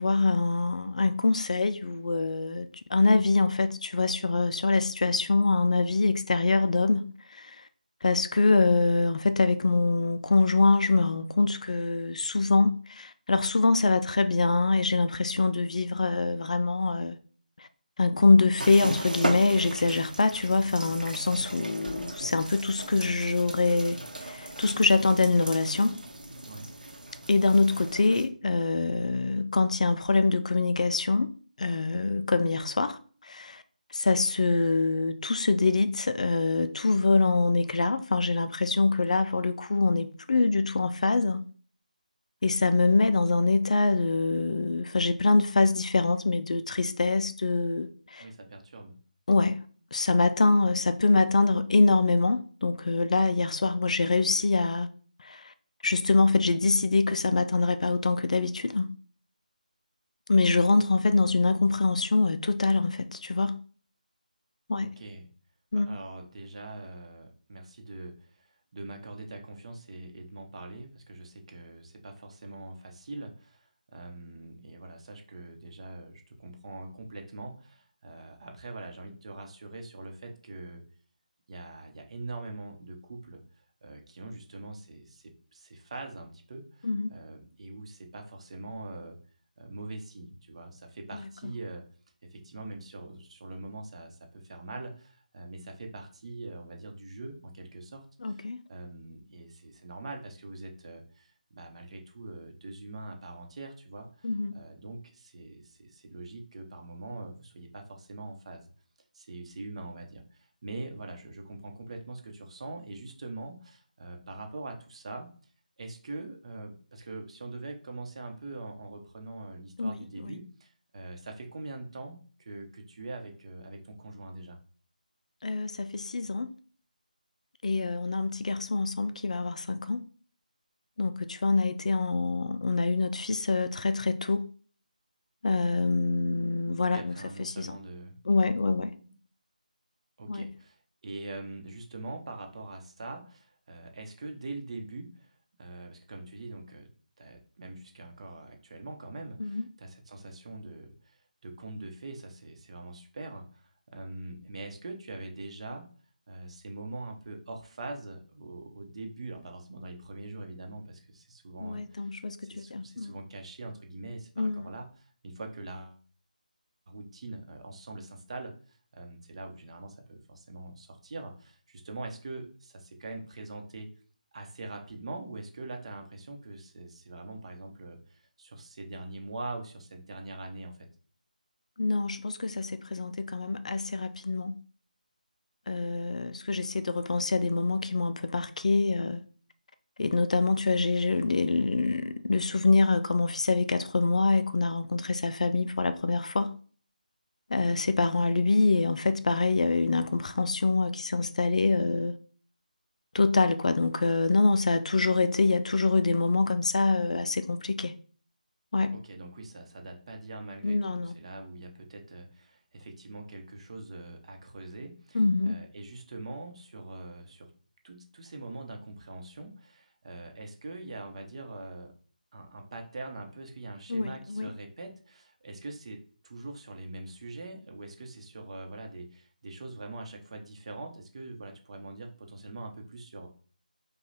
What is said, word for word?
Avoir un un conseil ou, heu, tu un avis en fait, tu vois? Sur, heu, sur la situation, un avis extérieur d'homme. Parce que, heu, en fait avec mon conjoint, je me rends compte que souvent alors souvent ça va très bien et j'ai l'impression de vivre, heu, vraiment, heu, un «conte de fées» entre guillemets et j'exagère pas, tu vois? Enfin dans le sens où c'est un peu tout ce que j'aurais tout ce que j'attendais d'une relation. Ouais. Et d'un autre côté, heu, quand il y a un problème de communication, heu, comme hier soir, ça se tout se délite, heu, tout vole en éclats. Enfin, j'ai l'impression que là, pour le coup, on n'est plus du tout en phase et ça me met dans un état de enfin, j'ai plein de phases différentes, mais de tristesse, de Oui, ça perturbe. ouais, ça m'atteint, heu, ça peut m'atteindre énormément. Donc, heu, là, hier soir, moi, j'ai réussi à justement, en fait, j'ai décidé que ça m'atteindrait pas autant que d'habitude. Mais je rentre en fait dans une incompréhension, heu, totale en fait, tu vois? Ouais. OK. Bah, Mmh. alors déjà, heu, merci de de m'accorder ta confiance et et de m'en parler parce que je sais que c'est pas forcément facile. Hem et voilà, sache que déjà, heu, je te comprends complètement. Heu, après voilà, j'ai envie de te rassurer sur le fait qu'il y a il y a énormément de couples, heu, qui ont justement ces ces ces phases un petit peu, Mmh mh. heu et où c'est pas forcément, heu heu, mauvais signe, tu vois? Ça fait D'accord. partie, heu, effectivement, même sur sur le moment, ça ça peut faire mal, heu, mais ça fait partie, heu, on va dire, du jeu en quelque sorte. OK. Hem et c'est c'est normal parce que vous êtes, heu, bah, malgré tout, heu, deux humains à part entière, tu vois? Mmh mh. Heu, donc c'est c'est c'est logique que par moment, heu, vous soyez pas forcément en phase. C'est c'est humain, on va dire. Mais voilà, je je comprends complètement ce que tu ressens et justement, heu, par rapport à tout ça, est-ce que, heu parce que si on devait commencer un peu en en reprenant, heu, l'histoire du Oui, oui. début, heu, ça fait combien de temps que que tu es avec, heu, avec ton conjoint déjà? Heu, ça fait six ans et heu, on a un petit garçon ensemble qui va avoir cinq ans. Donc, heu, tu vois, on a été en on a eu notre fils, heu, très, très tôt. Hem, Oui, voilà, donc après ça un fait long six ans. de Ouais, ouais, ouais. OK. Ouais. Et hem, justement par rapport à ça, heu, est-ce que dès le début, heu, parce que comme tu dis donc, heu, tu as même jusqu'à encore actuellement quand même, Mmh mh. tu as cette sensation de de conte de fées et ça c'est c'est vraiment super. Hem, mais est-ce que tu avais déjà, heu, ces moments un peu hors phase au au début? Alors pas forcément dans les premiers jours évidemment parce que c'est souvent, heu, Ouais, attends, je vois ce que c'est tu veux sou dire. c'est Mmh. souvent «caché» entre guillemets et c'est pas encore Mmh. là. Une fois que la routine, heu, ensemble s'installe, hem, c'est là où généralement ça peut forcément sortir. Justement, est-ce que ça s'est quand même présenté assez rapidement ou est-ce que là, tu as l'impression que c'est c'est vraiment par exemple, heu, sur ces derniers mois ou sur cette dernière année, en fait? Non, je pense que ça s'est présenté quand même assez rapidement. Heu, parce que j'essaie de repenser à des moments qui m'ont un peu marquée, heu et notamment, tu vois, j'ai j'ai les le souvenir, heu, quand mon fils avait quatre mois et qu'on a rencontré sa famille pour la première fois, heu, ses parents à lui et en fait, pareil, il y avait une incompréhension, heu, qui s'est installée, heu, totale, quoi. Donc heu, non, non, ça a toujours été il y a toujours eu des moments comme ça, heu, assez compliqués. Ouais. OK, donc oui, ça ça date pas d'hier malgré Non, tout. non. C'est là où il y a peut-être, heu, effectivement quelque chose, heu, à creuser, Mmh mh. heu et justement sur, heu, sur toutes tous ces moments d'incompréhension, heu, est-ce qu'il y a, on va dire, heu, un un pattern un peu? Est-ce qu'il y a un schéma Oui, qui se oui. répète? Est-ce que c'est toujours sur les mêmes sujets? Ou est-ce que c'est sur, heu, voilà, des des choses vraiment à chaque fois différentes? Est-ce que, voilà, tu pourrais m'en dire potentiellement un peu plus sur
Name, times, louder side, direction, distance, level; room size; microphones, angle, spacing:
voice 1, 0.0-7.6 8.0-17.2 17.6-17.7 18.0-26.0 27.3-31.3 31.6-33.6 33.9-41.4 42.4-48.2 49.3-49.6 49.9-54.9 55.2-55.5 55.8-58.9 60.3-63.6 64.7-64.9 65.7-66.0 86.8-87.1 91.1-91.2 98.2-98.6 104.2-104.6 119.8-120.3 125.4-126.5 127.6-130.0 131.0-134.5 135.4-137.1 137.4-137.8 138.3-138.9 140.3-140.5 149.4-149.6 161.6-163.2 164.4-164.7 181.8-184.6 185.7-189.2 190.0-196.6 197.5-202.1 203.1-207.9 208.7-208.9 210.6-211.1 215.1-215.6 223.9-224.5, left 3 dB, 55° left, 0.4 m, -25 dB
sound 1, 18.6-28.3, right 2 dB, 75° right, 1.1 m, -37 dB
voice 2, 48.2-49.0 64.8-65.3 65.7-80.8 81.5-83.4 83.8-89.2 89.6-91.8 92.2-108.7 109.1-115.3 115.8-124.6 136.9-138.2 139.0-139.1 140.2-145.3 145.6-146.9 147.2-153.5 153.9-155.9 156.3-162.1 162.5-166.0 166.9-168.5 168.9-173.9 174.3-180.8 208.9-217.5 217.8-221.9 222.3-233.3, right 2 dB, 45° right, 0.9 m, -43 dB
5.1 x 2.4 x 4.0 m
figure-of-eight pair, 160°, 5 cm